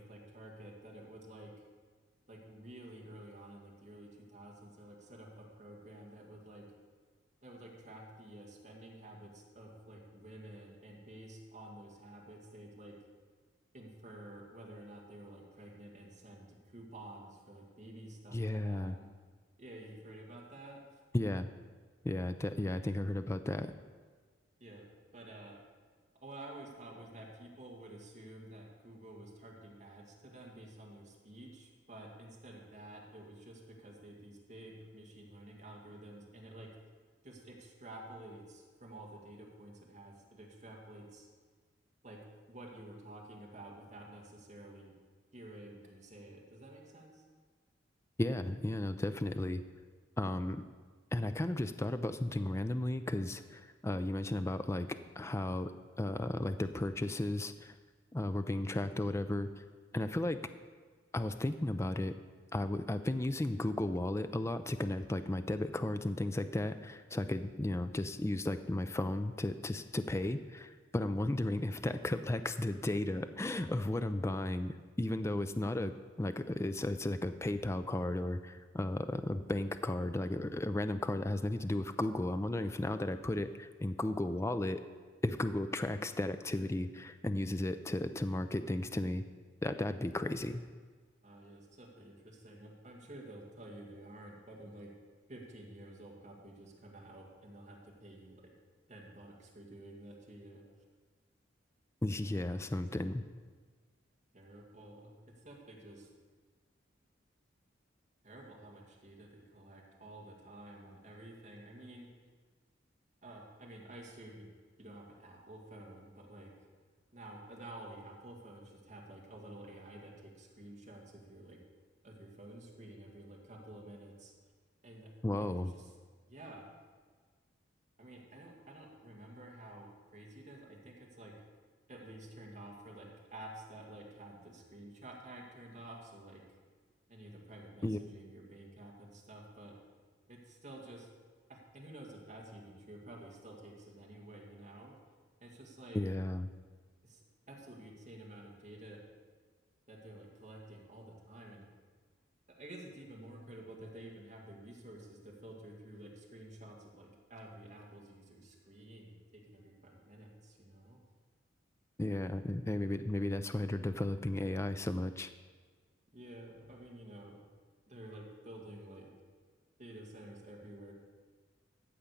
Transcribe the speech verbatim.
like Target that it would like like really early on in like the early two thousands they like set up a program that would like that would like track the uh, spending habits of like women, and based on those habits they'd like infer whether or not they were like pregnant and send coupons for like baby stuff. Yeah. Yeah, you've heard about that? Yeah. Yeah, that, yeah, I think I heard about that. Yeah, but uh, what I always thought was that people would assume that Google was targeting ads to them based on their speech, but instead of that, it was just because they have these big machine learning algorithms, and it like just extrapolates from all the data points it has. It extrapolates like what you were talking about without necessarily hearing you say it. Does that make sense? Yeah, yeah, no, definitely. Um, and I kind of just thought about something randomly because uh, you mentioned about like how uh, like their purchases uh, were being tracked or whatever. And I feel like I was thinking about it. I w- I've been using Google Wallet a lot to connect like my debit cards and things like that, so I could, you know, just use like my phone to, to, to pay. But I'm wondering if that collects the data of what I'm buying, even though it's not a like it's it's like a PayPal card or uh, a bank card, like a, a random card that has nothing to do with Google. I'm wondering if now that I put it in Google Wallet, if Google tracks that activity and uses it to, to market things to me. That that'd be crazy. Uh, it's definitely interesting. I'm sure they'll tell you they aren't, but in like fifteen years, they'll probably just come out and they'll have to pay you like ten bucks for doing that to you. Yeah, something. Terrible. It's definitely just terrible how much data they collect all the time on everything. I mean, uh, I mean, I assume you don't have an Apple phone, but like now, now all the Apple phones just have like a little A I that takes screenshots of your like of your phone screen every like couple of minutes, and whoa, just, yeah. I mean, I don't, I don't remember how crazy it is. I think it's like at least turned off for like apps that like have the screenshot tag turned off, so like any of the private messaging, your bank app and stuff. But it's still just, and who knows if that's even true? It probably still takes it anyway, you know. It's just like yeah, it's absolutely insane amount of data that they're like collecting all the time, and I guess it's even more incredible that they even have the resources to filter through like screenshots of like every Apple's user screen taken every five minutes, you know. Yeah, maybe maybe that's why they're developing A I so much. Yeah, I mean, you know, they're like building like data centers everywhere.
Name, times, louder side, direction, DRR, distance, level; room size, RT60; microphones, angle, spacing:
voice 1, 0.0-1.7 2.3-6.6 7.4-12.9 13.7-19.1 19.6-21.0 24.6-24.8 25.1-25.6 26.2-36.7 37.2-41.3 42.0-42.2 42.5-44.9 45.3-47.2 59.9-60.1 91.2-94.9 95.3-98.6 98.9-100.6 102.2-102.3 104.3-106.1 108.2-112.1 113.2-114.5 114.8-116.5 117.1-121.6 122.0-124.3 124.8-125.1 125.4-125.9 126.3-126.7 128.0-131.3 131.9-136.4 137.1-139.7 140.3-141.1 141.5-144.9 145.4-146.0 147.0-149.0 149.9-151.7 152.5-161.0 166.1-167.4 167.9-169.1 169.8-170.9, right 1 dB, 40° right, -1 dB, 2.2 m, -51 dB
voice 2, 18.3-18.9 21.1-21.5 22.0-23.7 48.2-49.6 50.2-50.6 51.1-55.7 56.0-57.8 58.1-59.6 59.9-60.4 61.1-62.2 62.5-75.9 76.2-84.8 85.2-89.2 89.6-90.6 102.0-103.2 125.2-125.7 137.8-138.0 145.9-146.5 162.0-165.3, left 1 dB, 15° left, 10 dB, 0.4 m, -34 dB
14.5 x 5.1 x 8.3 m, 1.5 s
head